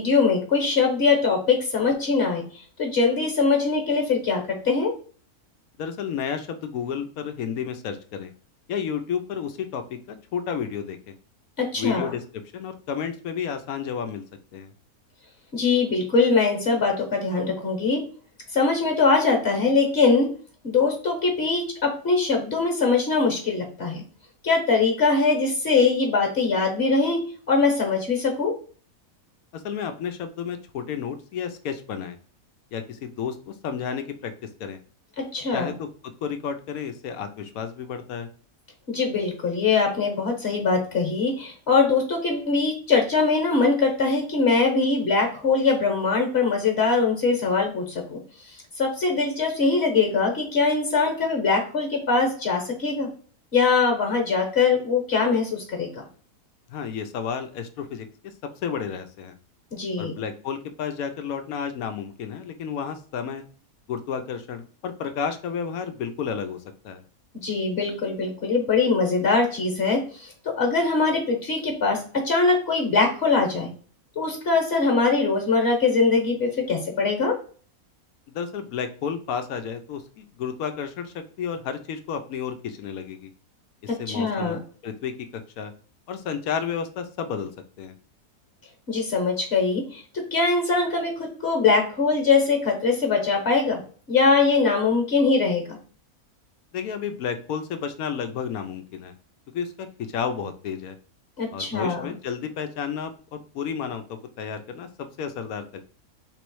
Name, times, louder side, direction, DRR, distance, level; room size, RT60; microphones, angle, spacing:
voice 1, 0.0-4.9 11.6-12.1 15.5-18.0 18.5-20.3 20.6-24.0 24.4-27.2 27.5-28.5 35.3-35.7 38.9-53.1 53.5-56.1 59.7-60.1 67.4-73.7 74.1-77.3 83.9-84.6 88.9-90.0 90.3-93.8 94.1-95.8 101.4-102.1, left 4 dB, 50° left, 2 dB, 1.2 m, -22 dB
voice 2, 5.8-8.3 8.7-11.1 11.7-12.2 12.5-14.2 14.5-14.7 29.5-32.2 32.7-34.8 35.5-35.9 36.2-38.3 56.7-58.3 58.6-59.4 60.0-63.4 63.9-67.0 78.3-83.3 83.8-84.6 84.8-85.7 86.1-87.5 87.8-87.9 96.7-99.1 99.5-99.9 100.1-101.0 101.5-105.8, left 7 dB, 75° left, 8 dB, 1.1 m, -31 dB
3.8 x 3.1 x 4.5 m, 0.42 s
omnidirectional pair, 1.6 m